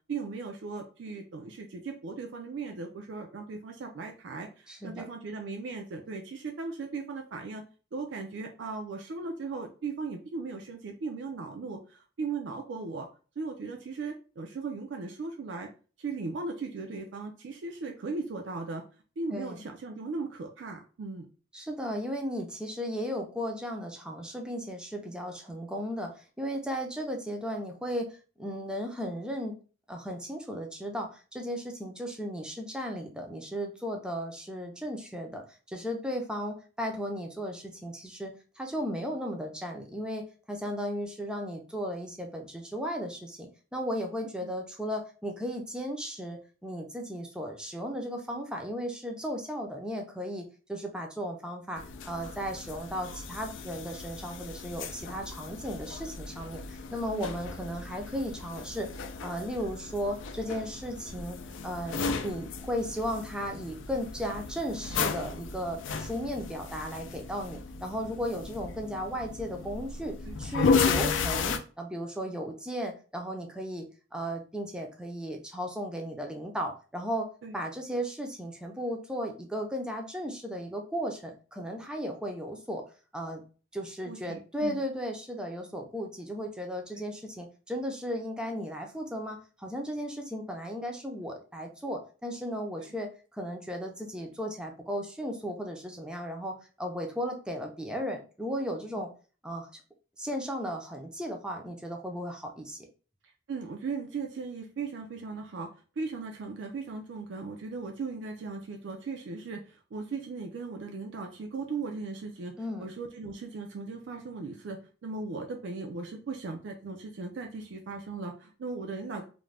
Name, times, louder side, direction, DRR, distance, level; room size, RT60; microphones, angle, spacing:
voice 1, 0.1-7.6 7.9-13.1 13.4-15.7 16.0-18.8 19.2-21.3 44.4-44.5 57.1-57.3 70.2-70.4 77.4-77.6 84.1-84.8 103.5-105.7 106.0-112.5 112.8-119.2, right 4 dB, 75° right, 3 dB, 0.4 m, -37 dB
voice 2, 4.7-5.0 19.3-19.6 21.5-28.1 28.4-29.6 29.9-61.4 61.6-77.3 77.5-82.8 83.1-83.4 83.7-99.1 99.4-99.7 100.2-102.9 112.6-112.9, equal, 5° right, 2 dB, 0.4 m, -35 dB
sound 1, 51.8-71.6, left 5 dB, 80° left, 0.4 m, -34 dB
2.5 x 2.1 x 3.2 m, 0.37 s
head